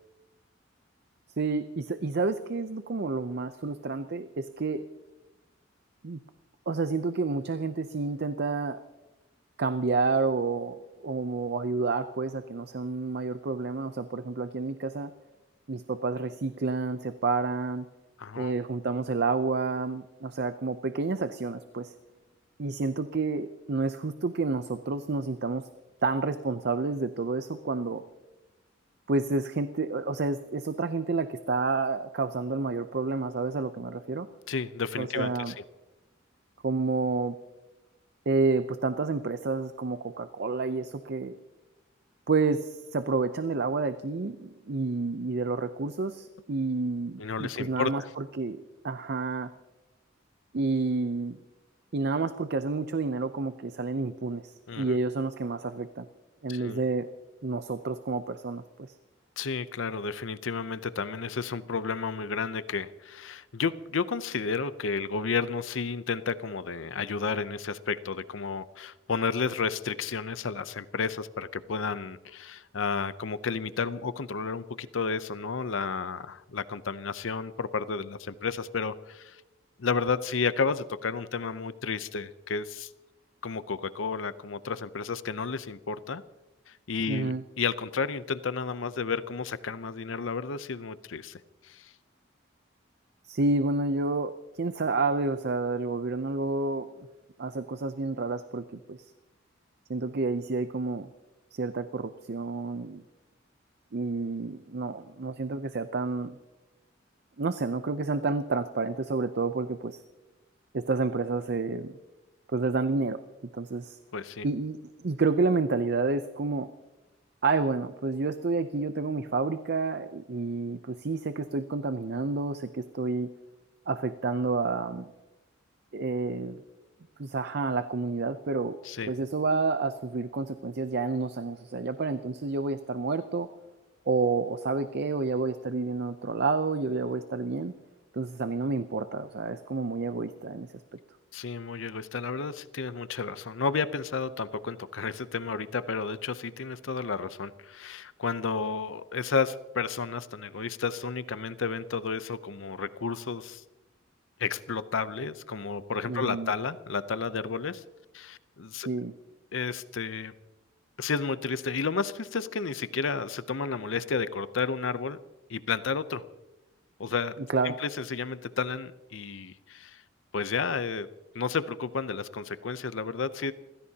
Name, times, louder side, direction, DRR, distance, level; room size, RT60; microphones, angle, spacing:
voice 1, 1.4-4.8 6.0-6.2 6.7-8.8 9.6-10.8 11.0-15.1 15.7-17.8 18.3-21.9 22.6-25.6 26.0-28.0 29.1-34.3 35.0-35.5 36.6-37.3 38.3-41.4 42.3-48.6 48.8-49.5 50.5-51.4 51.9-56.1 56.4-57.1 57.4-58.6 87.1-87.4 93.3-94.3 94.6-97.1 97.4-99.0 99.9-101.1 101.5-103.0 103.9-106.4 107.4-110.0 110.7-111.9 112.5-113.2 113.5-114.0 114.4-114.8 115.0-116.7 117.4-123.3 123.9-125.1 125.9-126.6 127.2-128.8 129.1-133.5 134.1-137.7 138.1-140.7 156.1-156.5 158.8-159.1 167.5-167.7, right 3 dB, 55° right, 11 dB, 0.6 m, -29 dB
voice 2, 18.2-18.5 34.5-35.5 47.2-47.9 54.7-55.0 56.5-56.8 59.4-79.4 79.8-82.9 83.4-86.2 86.7-91.9 114.1-114.5 128.8-129.1 141.3-153.6 154.4-157.8 158.1-158.9 159.5-160.3 161.0-165.2 165.5-166.3 167.0-167.4 167.6-170.0 170.3-171.1 171.3-173.5, left 5 dB, 85° left, 14 dB, 0.7 m, -32 dB
29.0 x 15.5 x 2.8 m, 1.0 s
head